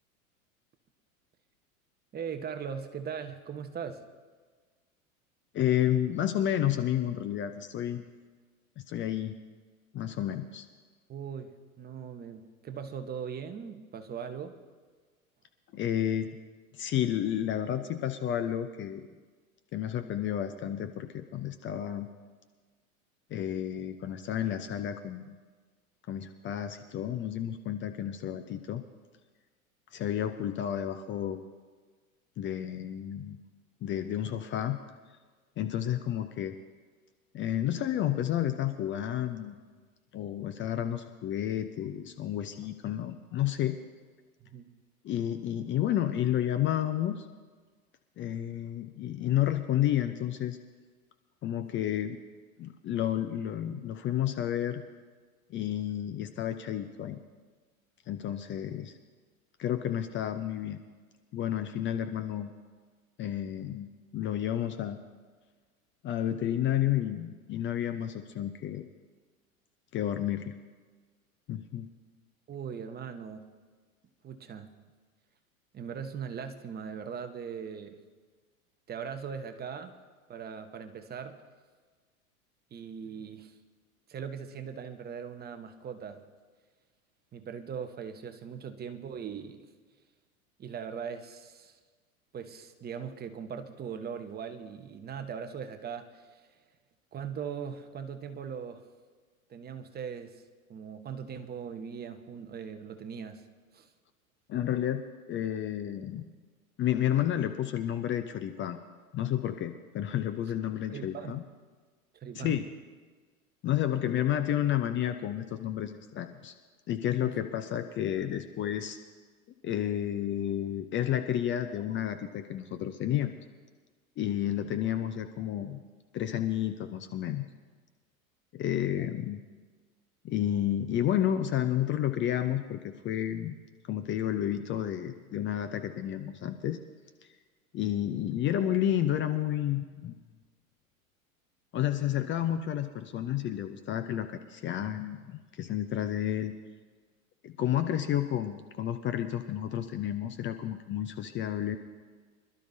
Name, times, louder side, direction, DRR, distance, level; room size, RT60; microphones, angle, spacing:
voice 1, 2.1-4.0 11.1-14.6 44.4-44.7 72.5-73.5 74.2-74.7 75.7-78.0 78.9-80.0 80.3-81.4 82.7-83.6 84.1-86.2 87.3-89.7 90.6-91.8 92.3-96.4 97.1-98.8 99.5-100.4 100.7-103.4 103.7-103.9 110.9-111.4 112.1-112.6 117.2-117.4, right 7 dB, 20° right, 7 dB, 1.1 m, -40 dB
voice 2, 5.5-8.0 8.8-9.3 9.9-10.7 15.7-16.3 16.7-19.1 19.7-22.1 23.3-25.4 26.1-28.8 29.9-31.4 32.4-33.4 33.8-34.8 35.6-36.6 37.3-39.6 40.1-43.8 45.0-47.3 48.2-50.6 51.4-52.2 52.6-54.8 55.5-57.2 58.1-58.9 59.6-60.8 61.3-62.5 63.2-65.0 66.0-68.9 69.9-70.5 71.5-71.9 104.5-106.3 106.8-108.8 109.1-111.4 112.3-112.6 113.6-116.5 116.9-119.0 119.6-123.3 124.2-125.8 126.1-127.5 128.5-129.4 130.2-133.6 133.9-136.8 137.7-140.1 141.7-146.5 147.4-151.8, left 11 dB, 25° left, 8 dB, 0.7 m, -31 dB
25.5 x 12.5 x 2.8 m, 1.4 s
hypercardioid pair, 95°, 43 cm